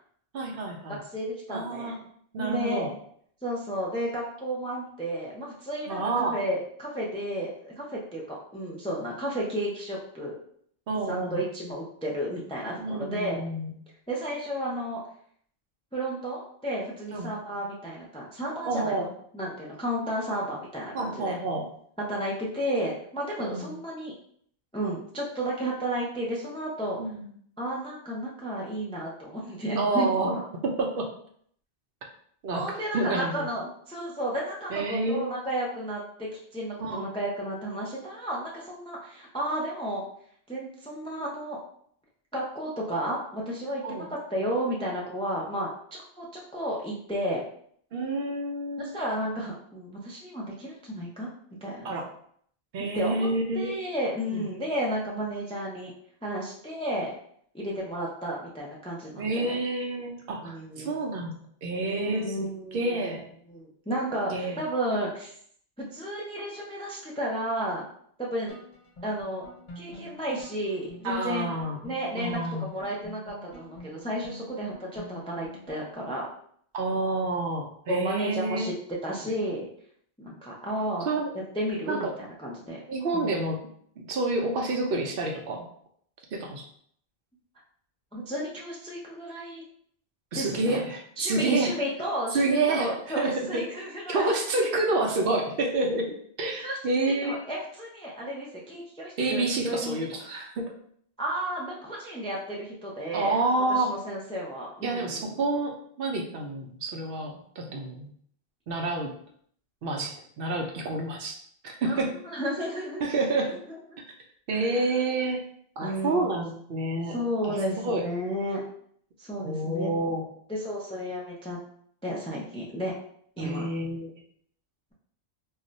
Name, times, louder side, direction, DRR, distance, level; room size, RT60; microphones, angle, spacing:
voice 1, 0.3-1.0 1.5-2.0 2.3-2.9 5.9-6.4 10.9-11.4 12.8-13.7 17.1-17.3 18.6-19.1 20.9-21.7 23.4-23.7 27.0-27.3 29.7-31.1 32.4-32.6 32.9-33.5 34.7-35.3 36.8-37.1 43.8-44.1 47.9-48.9 51.8-52.1 52.7-53.7 54.2-54.4 59.2-61.3 61.6-62.5 62.7-63.2 64.3-64.6 71.0-71.8 72.2-72.7 76.7-78.7 81.0-81.3 81.9-82.1 82.9-83.6 84.0-85.7 86.3-86.7 90.3-91.7 92.3-93.6 94.1-97.4 99.2-100.7 103.1-103.9 104.8-108.1 108.7-109.1 109.8-112.1 113.0-113.6 114.5-115.4 115.8-118.0 119.4-120.2 123.4-124.1, right 2 dB, 65° right, 1 dB, 0.7 m, -29 dB
voice 2, 0.9-2.0 2.4-2.8 3.4-10.4 11.1-13.4 14.1-15.0 15.9-19.1 19.3-21.4 22.0-24.1 24.7-27.0 27.6-30.1 32.5-40.0 40.5-41.6 42.3-47.4 48.8-51.3 51.6-51.9 52.8-53.3 53.5-55.9 56.2-57.1 57.5-59.6 60.4-60.9 61.8-63.1 63.5-65.3 65.8-67.8 68.2-68.5 69.0-69.5 69.8-71.5 71.8-76.3 77.9-78.7 79.0-79.7 80.2-81.1 81.5-82.8 83.1-83.3 88.1-89.6 90.3-90.8 91.2-94.3 96.6-96.8 97.1-100.0 101.2-103.4 103.7-105.4 111.8-112.0 112.2-113.0 113.7-113.8 114.5-114.9 115.8-116.4 117.1-118.6 119.2-119.9 120.5-121.6 122.0-122.9 123.4-123.7, equal, 10° left, -3 dB, 0.3 m, -32 dB
sound 1, 68.5-76.1, equal, 40° left, 0.7 m, -47 dB
2.3 x 2.1 x 3.9 m, 0.63 s
omnidirectional pair, 1.1 m